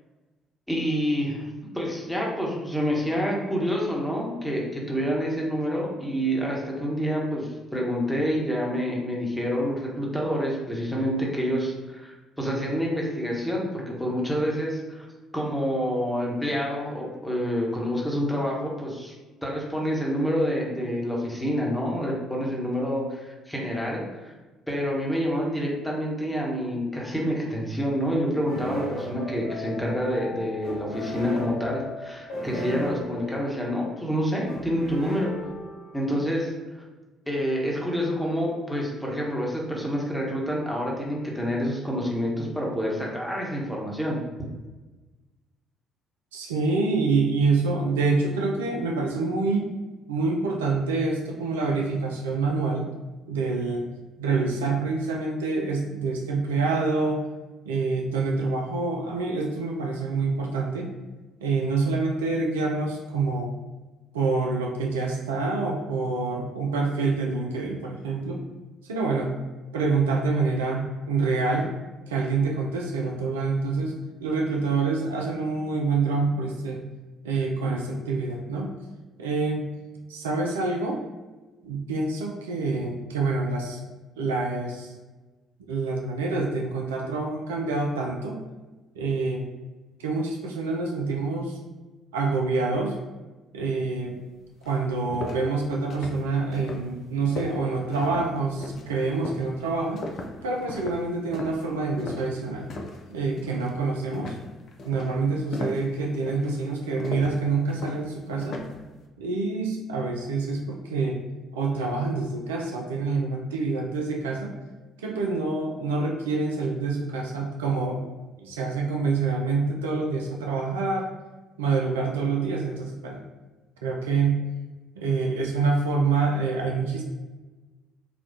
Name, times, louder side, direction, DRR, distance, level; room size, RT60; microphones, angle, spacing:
voice 1, 0.7-1.4 1.7-15.0 15.3-19.1 19.4-24.3 24.7-35.3 35.9-36.8 37.3-44.2, equal, 5° left, -3 dB, 1.0 m, -28 dB
sound 1, 28.5-36.1, equal, 75° left, 1.2 m, -36 dB
voice 2, 46.3-49.7 50.1-52.9 53.3-53.9 54.2-57.2 57.7-60.9 61.4-63.5 64.1-68.4 68.8-69.3 69.7-71.7 72.1-73.9 74.2-76.8 77.2-78.7 79.2-79.7 80.1-81.0 81.6-83.8 84.2-84.9 85.7-88.4 89.0-89.4 90.0-91.6 92.1-93.0 93.5-94.2 94.6-100.1 100.4-102.7 103.1-104.4 104.8-108.6 109.2-111.2 111.5-114.5 115.0-118.0 118.4-121.1 121.6-123.2 123.8-124.4 125.0-127.0, right 3 dB, 75° right, 0 dB, 0.3 m, -26 dB
sound 2, 94.1-94.2 94.6-103.1 103.4-103.8 104.1-108.8, left 2 dB, 50° left, 0.4 m, -37 dB
4.0 x 2.3 x 2.8 m, 1.2 s
figure-of-eight pair, 45°, 0 cm